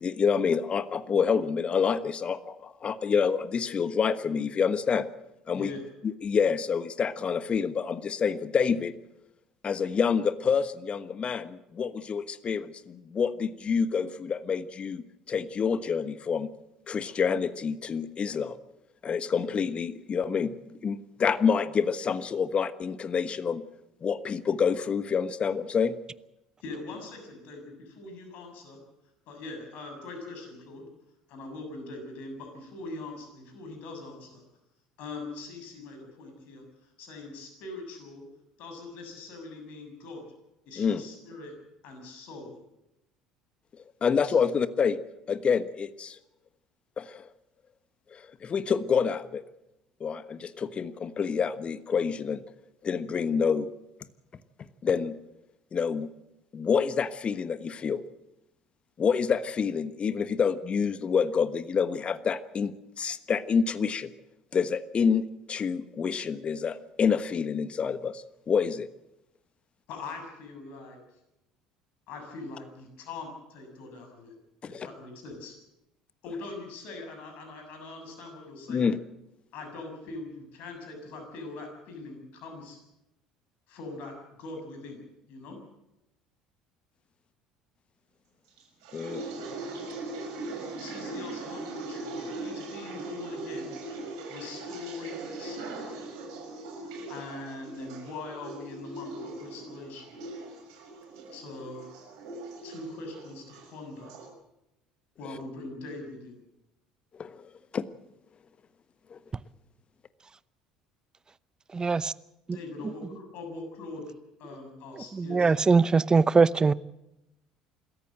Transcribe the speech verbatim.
You, you know what I mean? I, I, boy, hold on a minute. I like this. I, I, you know, this feels right for me, if you understand. And we, yeah, so it's that kind of feeling. But I'm just saying, for David, as a younger person, younger man, what was your experience? What did you go through that made you take your journey from Christianity to Islam? And it's completely, you know what I mean? That might give us some sort of like inclination on what people go through, if you understand what I'm saying. Yeah, one second, David, before you answer. Uh, yeah, uh, great question, Claude, and I will bring David in. But before he answer, before he does answer, um, Cece made a point here saying spiritual doesn't necessarily mean God. It's mm. your spirit and soul. And that's what I was going to say. Again, it's if we took God out of it, right, and just took him completely out of the equation and didn't bring no, then, you know, what is that feeling that you feel? What is that feeling? Even if you don't use the word God, that, you know, we have that in that intuition. There's an intuition. There's an inner feeling inside of us. What is it? I feel like I feel like you can't take God out of it. If that makes sense. Although you say it, and I and I and I understand what you're saying, mm. I don't feel you can take, because I feel that feeling comes from that God within. You know. Mm. And then why are we in the month of restoration? So, two questions to ponder while we bring David in. Yes. David, or what, or what Claude um, asked. Yes, interesting question.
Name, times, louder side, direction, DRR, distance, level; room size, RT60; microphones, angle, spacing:
voice 1, 0.0-5.1 5.5-5.7 6.0-8.9 9.6-16.5 16.9-18.6 19.0-20.5 20.8-23.6 24.0-25.9 40.8-41.0 44.0-45.0 45.3-46.2 47.0-47.2 48.1-49.4 50.0-52.4 52.8-53.7 54.8-55.1 55.7-56.1 56.5-58.0 59.0-64.1 64.5-68.9 74.6-74.9 78.7-79.0 88.9-89.2 107.2-107.9 109.1-109.2, left 6 dB, 35° left, 14 dB, 1.2 m, -27 dB
voice 2, 26.6-28.8 29.3-30.8 31.3-34.4 35.0-38.2 38.6-40.2 40.6-41.5 41.8-42.6 44.2-44.6 69.9-71.0 72.1-74.4 74.7-75.6 76.2-79.0 79.5-82.8 83.7-85.0 85.3-85.6 90.8-93.7 94.3-95.9 97.1-100.2 101.3-101.9 102.6-104.1 105.2-106.4 112.5-114.0 114.4-115.5, left 3 dB, 60° left, 5 dB, 7.1 m, -42 dB
sound 1, 88.6-104.3, right 2 dB, 75° right, 6.1 m, -40 dB
voice 3, 111.7-112.1 115.2-116.7, right 4 dB, 25° right, 19 dB, 0.8 m, -21 dB
26.5 x 14.0 x 7.7 m, 0.89 s
hypercardioid pair, 65°, 3 cm